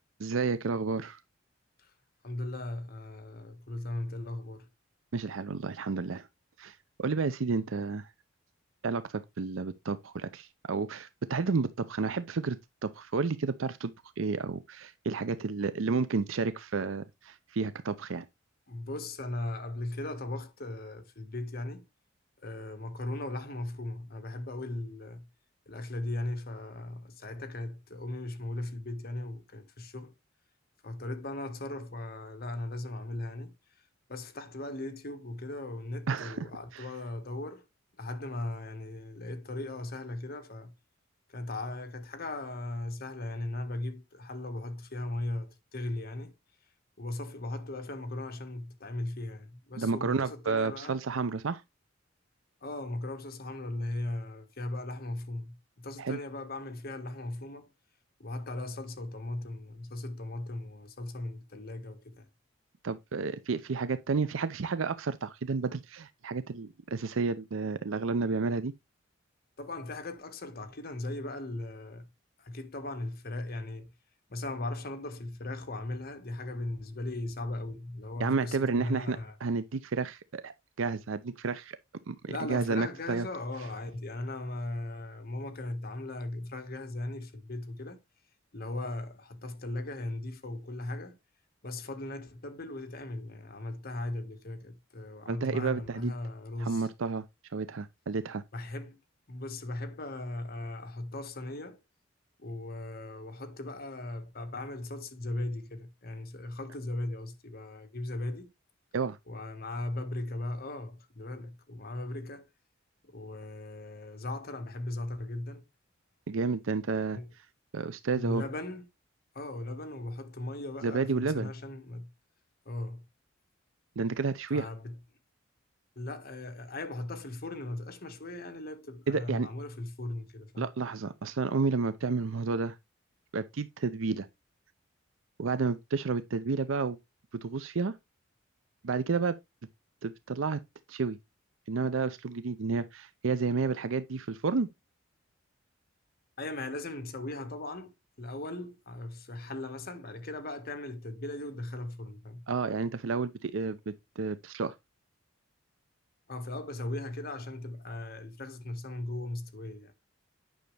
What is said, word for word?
ازيك؟ إيه الاخبار؟ الحمد لله. آه كله تمام. إنت إيه الأخبار؟ ماشي الحال والله، الحمد لله. قول لي بقى يا سيدي، انت ايه علاقتك بال- بالطبخ والاكل، او بالتحديد بالطبخ؟ انا بحب فكره الطبخ، فقول لي كده، بتعرف تطبخ ايه، او ايه الحاجات اللي اللي ممكن تشارك في فيها كطبخ يعني؟ بص، أنا قبل كده طبخت آه في البيت يعني. آه مكرونة ولحمة مفرومة. أنا بحب أوي ال- الأكلة دي يعني. فساعتها كانت أمي مش موجودة في البيت يعني، وكانت في الشغل. فاضطريت بقى أنا أتصرف، ولا أنا لازم أعملها يعني. بس فتحت بقى اليوتيوب وكده والنت، وقعدت بقى أدور لحد ما يعني لقيت طريقة سهلة كده. كانت ع... كانت حاجة سهلة يعني، إن أنا بجيب حلة وبحط فيها مية تغلي يعني، وبصفي بحط بقى فيها المكرونة عشان تتعمل فيها يعني ده بس. مكرونه والطاسة التانية ب- بقى، بصلصه حمرا، صح؟ اه مكرونة بصلصة حمرا اللي هي فيها بقى لحمة مفرومة. الطاسة حلو. التانية بقى بعمل فيها اللحمة مفرومة، وبحط عليها صلصة وطماطم، صلصة طماطم وصلصة من التلاجة وكده يعني. طب آه، في في حاجات تانية، في حاجه في حاجه اكثر تعقيدا بدل الحاجات الاساسيه اللي اللي اغلبنا بيعملها دي؟ طبعا في حاجات أكثر تعقيدا، زي بقى ال- أكيد طبعا الفراخ يعني. مثلا ما بعرفش أنضف الفراخ وأعملها، دي حاجة بالنسبة لي صعبة أوي، اللي يا هو في عم قصة اعتبر ان إن احنا احنا أنا. هنديك فراخ جاهزه، هديك فراخ لا لا، جاهزه فراخ انك تطيب. جاهزة اه عادي يعني. انا ما ماما كانت عاملة فراخ جاهزة يعني في البيت وكده، اللي هو حطها في التلاجة، هي نضيفة وكل حاجة. بس فاضل انها تتبل وتتعمل يعني. عملتها عادي قبل كده، كانت عملتها وعملت ايه بقى معاها بالتحديد؟ جنبها رز. حمرتها، شويتها، قليتها؟ بحب بص بحب أ- أ- احطها في صينية، و- واحط بقى ب- بعمل صلصة زبادي كده يعني، خلطة زبادي قصدي. بجيب زبادي اوعى. ومعاه بابريكا بقى، اه خلي بالك، ومعاه بابريكا وزعتر. انا بحب الزعتر جدا. جامد ده انت، و- استاذ اهو. ولبن. اه ولبن، وبحط ميه بقى زبادي في الصينيه ولبن؟ عشان ما- اه ده انت كده هتشويها؟ فبت... لا. آه، ايوه بحطها في الفرن، ما تبقاش مشويه يعني، اللي هي ايه ده بتبقى يعني؟ معموله في الفرن كده، لا فاهم. لحظه، اصلا امي لما بتعمل الموضوع ده بقى بتدي تتبيله، وبعد ما بتشرب التتبيله بقى وبتغوص فيها، بعد كده بقى بت- بتطلعها تتشوي. انما ده اسلوب جديد، ان هي هي زي ما هي بالحاجات دي في الفرن. ايوه، ما هي لازم نسويها طبعا الاول في حله مثلا، بعد كده بقى تعمل التتبيله دي وتدخلها الفرن، فاهم. اه يعني انت في الاول بت... بت... بتسلقها؟ اه في الاول بسويها كده عشان تبقى الفراخ ذات نفسها من جوه مستويه يعني.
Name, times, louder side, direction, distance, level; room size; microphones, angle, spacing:
voice 1, 0.2-1.2 5.1-6.3 6.6-8.1 8.8-12.6 12.8-18.3 36.1-36.4 36.7-36.8 49.8-51.6 56.0-56.2 62.8-68.7 78.2-81.8 82.1-83.3 95.3-96.1 96.6-97.2 97.5-98.4 108.9-109.2 116.3-117.2 117.7-118.4 120.8-121.5 124.0-124.7 129.1-129.5 130.6-132.8 133.3-134.3 135.4-137.0 137.3-138.0 138.8-139.3 140.0-140.6 140.9-141.2 141.7-144.7 152.5-154.8, right 4 dB, 80° right, 0.6 m, -31 dB
voice 2, 2.2-4.7 18.7-21.8 22.4-25.3 25.7-30.1 30.8-33.5 34.1-37.6 38.0-40.7 41.3-46.3 47.0-51.0 52.6-57.7 58.2-62.3 69.6-72.1 72.4-73.9 74.3-79.4 82.3-88.0 88.5-91.2 91.6-96.9 98.5-99.0 99.3-101.8 102.4-108.5 109.3-112.5 113.0-115.6 117.1-117.3 118.1-118.9 119.3-122.1 122.6-123.0 124.5-125.0 125.9-130.7 146.4-152.5 156.3-159.9, left 2 dB, 50° left, 1.6 m, -38 dB
9.3 x 6.3 x 3.3 m
head